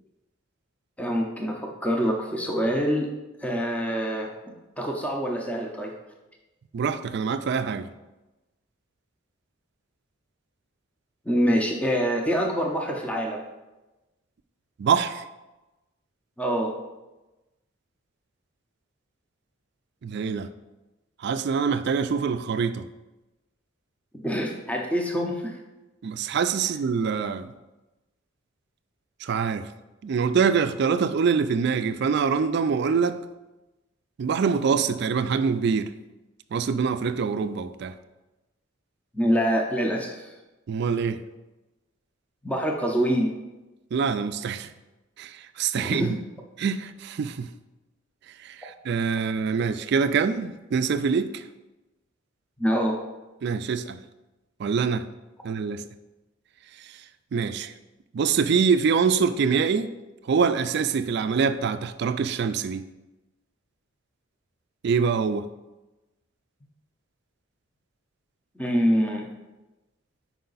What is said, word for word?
آآ ممكن أفكّر لك في سؤال آآ تاخد صعب والّا سهل طيب؟ براحتك أنا معاك في أي حاجة. ماشي. آآ إيه أكبر بحر في العالم؟ بحر؟ آه. ده إيه ده؟ حاسس إن أنا محتاج أشوف الخريطة. هتقيسهم؟ بس حاسس ال مش عارف. أنا قلت لك الاختيارات هتقول اللي في دماغي، فأنا راندم وأقول لك بحر متوسط تقريبا، حجمه كبير، واصل بين أفريقيا وأوروبا وبتاع. لأ للأسف. أمال إيه؟ بحر قزوين. لا ده مستحيل. مستحيل. آه ماشي، كده كام؟ اتنين صفر ليك؟ آه. ماشي اسأل. ولا أنا؟ أنا اللي أسأل. ماشي. بص، في في عنصر كيميائي هو الأساسي في العملية بتاعة احتراق الشمس دي. إيه بقى هو؟ إمم.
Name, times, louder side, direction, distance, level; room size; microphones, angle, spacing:
voice 1, 1.0-3.1 3.4-4.3 4.8-6.0 11.3-13.4 16.4-16.8 24.2-25.5 39.1-40.3 42.4-43.4 45.8-46.2 52.6-53.0 68.6-69.3, equal, 5° left, 0.6 m, -25 dB
voice 2, 6.7-7.9 14.8-15.2 20.0-20.5 21.2-22.9 26.0-27.5 29.2-29.7 30.0-33.2 34.2-35.9 36.5-37.9 40.7-41.2 43.9-44.7 45.2-46.2 46.6-47.5 48.4-51.4 53.4-54.0 54.6-55.1 55.4-55.8 57.3-57.7 58.1-59.9 60.3-62.8 64.8-65.5, right 6 dB, 55° right, 0.3 m, -25 dB
5.5 x 4.7 x 3.9 m
head